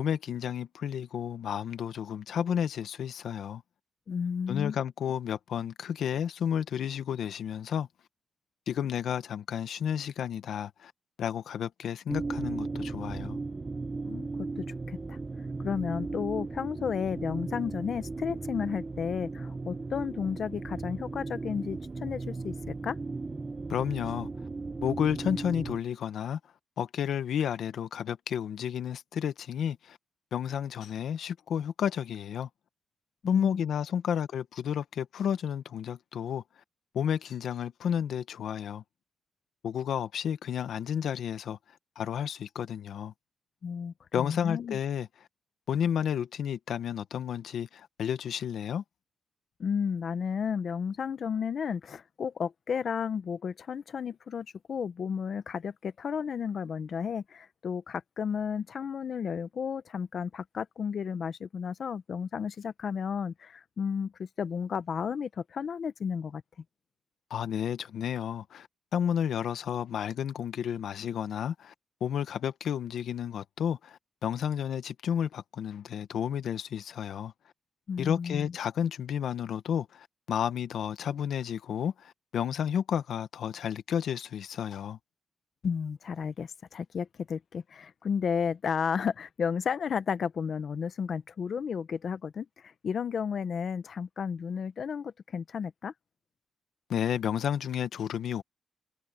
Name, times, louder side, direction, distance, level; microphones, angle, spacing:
voice 1, 0.0-3.6 4.5-7.9 8.7-10.9 11.2-13.4 23.7-24.3 24.8-26.4 26.8-30.0 30.3-32.5 33.3-36.4 36.9-38.8 39.6-41.6 42.0-43.1 44.1-45.1 45.7-48.8 67.3-71.7 72.0-77.3 78.0-85.0 96.9-98.4, left 8 dB, 75° left, 1.2 m, -31 dB
voice 2, 4.1-4.8 14.0-14.3 14.6-15.2 15.6-23.0 33.2-33.6 43.6-44.8 49.6-66.4 77.9-78.5 85.6-95.9, left 6 dB, 50° left, 0.9 m, -33 dB
sound 1, 12.1-25.8, right 3 dB, 20° right, 1.2 m, -36 dB
wide cardioid pair, 155°, 0 cm